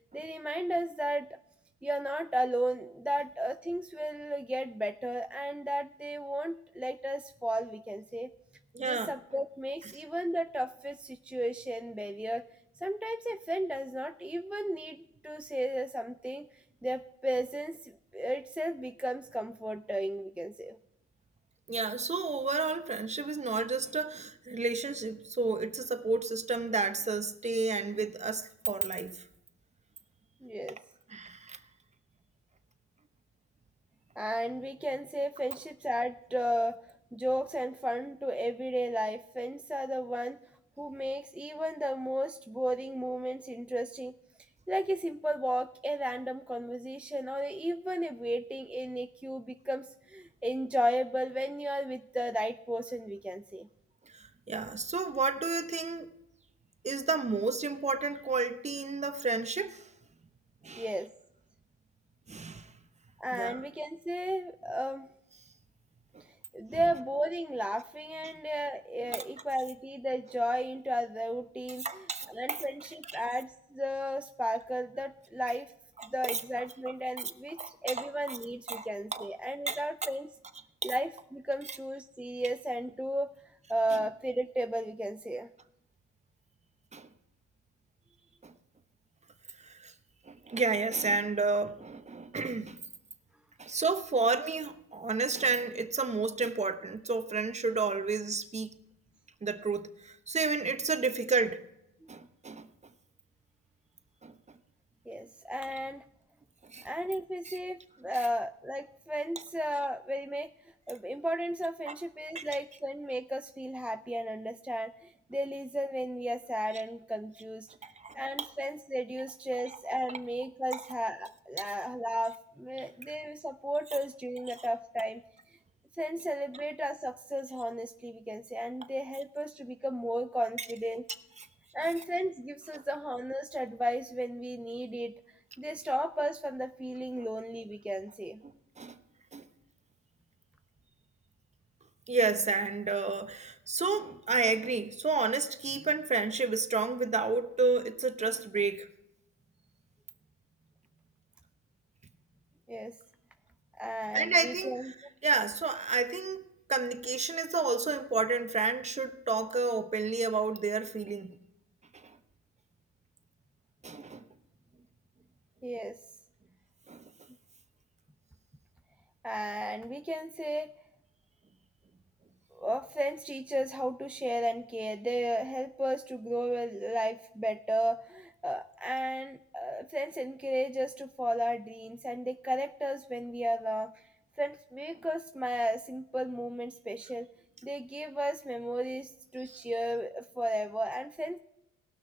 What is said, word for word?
They remind us that you're not alone, that uh, things will get better, and that they won't let us fall, we can say. This Yeah. support makes even the toughest situation barrier. Sometimes a friend does not even need to say something, their presence itself becomes comforting, we can say. Yeah, so overall, friendship is not just a relationship, so it's a support system that's a stay and with us for life. Yes. And we can say friendships add uh, jokes and fun to everyday life. Friends are the one who makes even the most boring moments interesting, like a simple walk, a random conversation, or even a waiting in a queue becomes enjoyable when you are with the right person, we can say. Yeah, so what do you think is the most important quality in the friendship? Yes. And Yeah. we can say um, they're boring, laughing, and uh, uh, equality, the joy into our routine, and friendship adds the sparkle, that life, the excitement, and which everyone needs, we can say. And without friends, life becomes too serious and too uh, predictable, we can say. Yeah, yes, and uh, so for me, honest and it's the most important. So friends should always speak the truth. So even it's a difficult. Yes, and and if we say uh, like friends uh, very may uh, importance of friendship is like friend make us feel happy and understand, they listen when we are sad and confused, and friends reduce stress and make us ha- la- laugh. May- they support us during the tough time. Friends celebrate our success honestly, we can say, and they help us to become more confident, and friends gives us the honest advice when we need it. They stop us from the feeling lonely, we can say. Yes, and uh, so I agree. So honest keep and friendship is strong without uh, it's a trust break. Yes. And And I we think, can, yeah, so I think communication is also important. Friends should talk uh, openly about their feeling. yes. And we can say our friends teach us how to share and care. They help us to grow our life better. Uh, and uh, friends encourage us to follow our dreams, and they correct us when we are wrong. Friends make us my simple moments special. They give us memories to cheer forever. And friends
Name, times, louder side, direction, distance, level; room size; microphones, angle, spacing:
voice 1, 0.1-1.3 1.8-8.3 8.8-12.4 12.8-20.8 30.4-30.8 34.2-36.8 37.1-40.4 40.8-44.1 44.7-53.7 60.8-61.1 63.2-65.1 66.2-75.7 76.0-80.3 80.8-83.3 83.7-85.5 102.0-102.1 105.1-106.0 106.8-117.7 118.1-125.2 125.9-131.0 131.7-135.1 135.6-138.4 152.7-153.0 153.8-154.9 165.6-166.0 169.2-170.7 172.5-184.1 184.4-187.3 187.6-191.4, equal, 5° right, 0.3 m, -34 dB
voice 2, 8.7-9.1 21.7-29.1 31.1-31.6 54.1-56.1 56.8-59.8 60.6-60.9 62.3-62.7 63.3-63.6 66.7-66.8 69.0-69.2 71.8-72.6 73.1-73.2 76.2-76.4 77.6-78.4 78.7-79.3 79.7-79.8 80.8-80.9 86.9-87.1 88.4-88.5 89.6-89.9 90.3-92.8 93.6-98.7 99.4-101.6 102.1-102.7 104.2-104.3 106.7-106.8 107.5-107.6 111.9-112.0 112.3-112.4 117.8-118.5 119.7-119.8 122.8-122.9 132.7-132.8 137.2-137.3 138.8-138.9 139.3-139.4 142.1-148.9 154.1-154.9 155.2-161.3 161.9-162.1 163.8-164.2 166.9-167.0 189.4-189.6, right 4 dB, 20° right, 0.9 m, -31 dB
18.5 x 6.2 x 4.6 m
cardioid pair, 90°, 30 cm